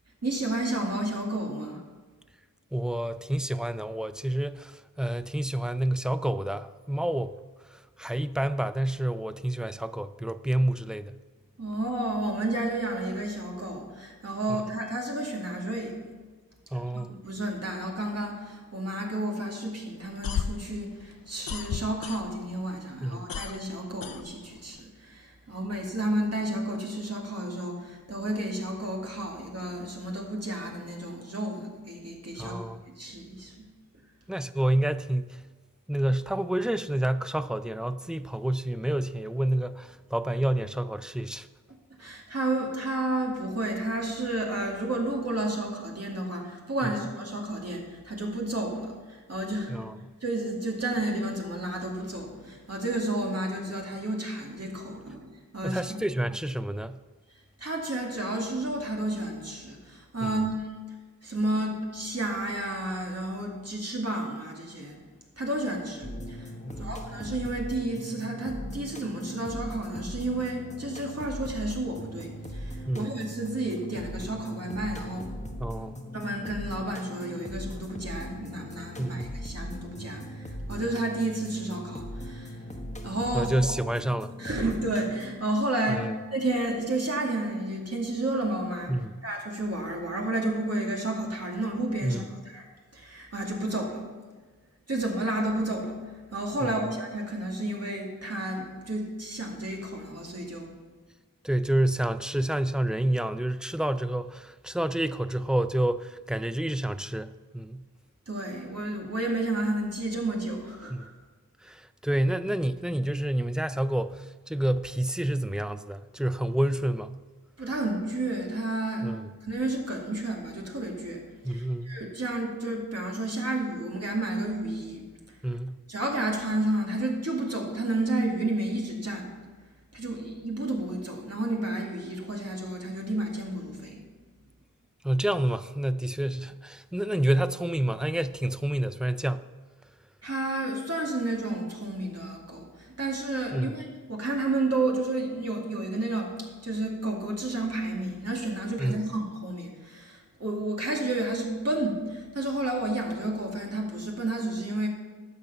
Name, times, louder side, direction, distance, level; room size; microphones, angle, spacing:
voice 1, 0.2-1.8 11.6-16.0 16.7-32.6 32.8-33.7 42.0-49.7 50.2-56.0 57.6-61.0 61.2-65.0 65.4-66.5 66.8-75.3 76.1-82.6 83.0-83.5 84.4-86.0 86.3-88.9 89.2-92.6 92.9-94.1 94.9-96.0 96.3-100.7 108.3-111.1 117.6-125.4 125.9-129.3 129.9-134.0 140.2-154.9, right 1 dB, 45° right, 2.3 m, -31 dB
voice 2, 2.7-7.4 7.7-11.1 16.7-17.2 23.0-23.3 32.4-32.8 34.3-35.4 35.9-41.5 49.7-49.9 55.6-57.0 60.2-60.3 66.7-66.9 72.9-73.1 75.6-76.0 79.0-79.3 83.3-84.3 85.9-86.1 88.9-89.1 92.0-92.3 96.6-96.7 101.4-107.8 110.9-111.1 111.6-117.2 119.0-119.2 121.4-122.0 125.4-125.8 135.0-139.5 143.5-143.8 148.8-149.0, right 1 dB, ahead, 0.4 m, -28 dB
sound 1, 20.0-22.6 22.9-24.8, left 7 dB, 80° left, 0.6 m, -34 dB
sound 2, 66.0-85.4, left 1 dB, 20° left, 1.3 m, -39 dB
12.0 x 6.8 x 5.4 m
wide cardioid pair, 55°, 34 cm